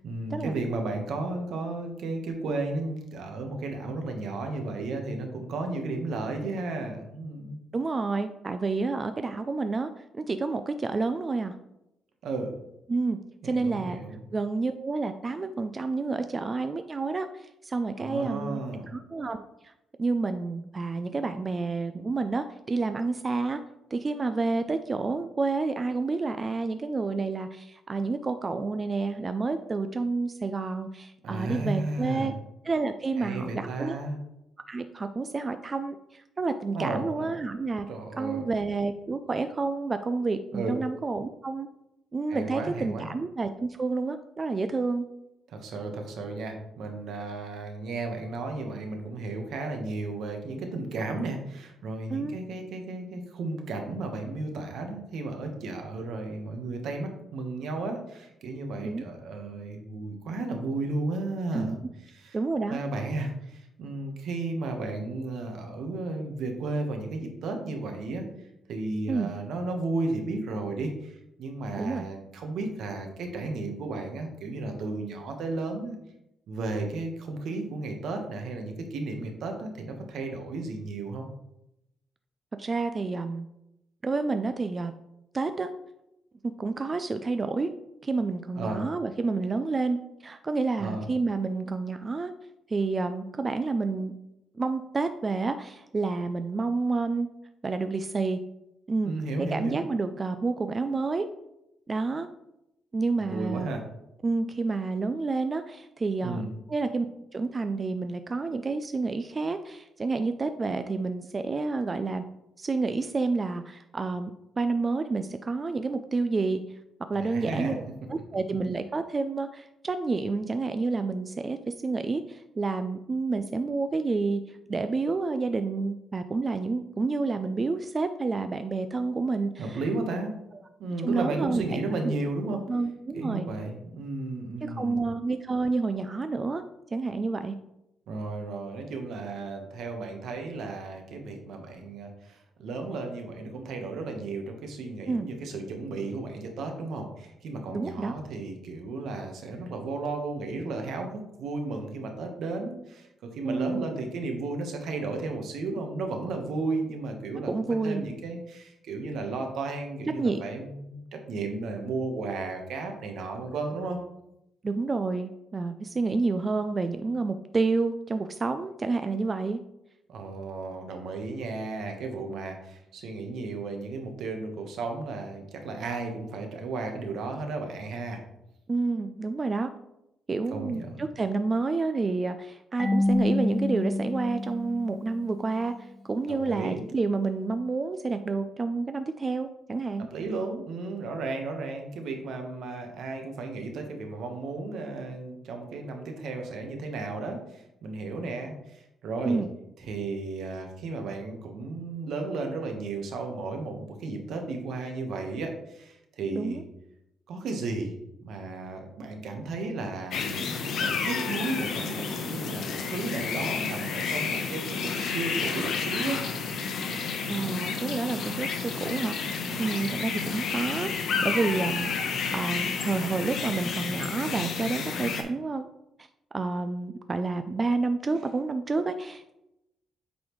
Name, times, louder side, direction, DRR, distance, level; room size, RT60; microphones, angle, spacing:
voice 1, 0.0-7.6 12.2-12.5 13.4-14.2 18.0-18.9 31.2-32.3 33.2-34.2 36.7-37.4 37.9-38.4 40.5-40.7 42.3-43.1 45.5-61.8 62.1-62.4 62.7-68.3 68.7-75.9 76.5-81.3 88.5-88.8 90.8-91.1 99.0-99.8 103.2-103.8 106.2-106.5 117.1-117.8 129.6-130.3 130.8-132.6 133.1-135.0 138.1-153.1 153.3-164.0 170.1-178.2 180.5-181.1 186.3-186.9 190.1-199.4 199.8-206.6 207.3-210.5 210.8-216.2 217.2-217.5, right 3 dB, 75° right, 4 dB, 1.2 m, -34 dB
voice 2, 7.7-11.5 12.9-13.2 13.4-14.0 14.3-18.6 18.9-19.7 20.0-23.6 23.9-32.3 32.6-34.0 34.7-37.9 38.2-41.7 42.1-45.1 52.1-52.4 58.8-59.0 61.5-61.8 62.3-62.8 69.1-69.3 71.8-72.1 82.6-83.5 84.0-84.9 85.3-85.7 86.4-87.7 88.0-92.3 92.7-94.2 94.5-97.3 97.6-98.4 98.9-99.1 99.5-101.3 101.9-102.3 102.9-103.7 104.2-106.4 106.7-107.1 107.3-112.2 112.6-116.6 117.1-117.8 118.1-129.8 131.0-131.8 132.0-132.2 132.7-133.5 134.6-136.6 136.9-137.6 145.1-145.3 147.7-148.1 153.4-153.9 157.5-158.0 160.2-160.4 164.6-169.6 178.7-179.7 180.3-185.7 186.1-190.1 199.3-199.5 206.3-206.6 217.3-221.9 222.3-225.7 226.3-229.3, right 3 dB, 30° right, 9 dB, 0.3 m, -29 dB
Marimba xylophone / Wood, 182.8-185.5, left 2 dB, 5° left, 1.1 m, -28 dB
sound 1, 210.1-225.2, left 5 dB, 70° left, 0.9 m, -31 dB
8.4 x 4.0 x 3.1 m, 0.85 s
cardioid pair, 105°, 0 cm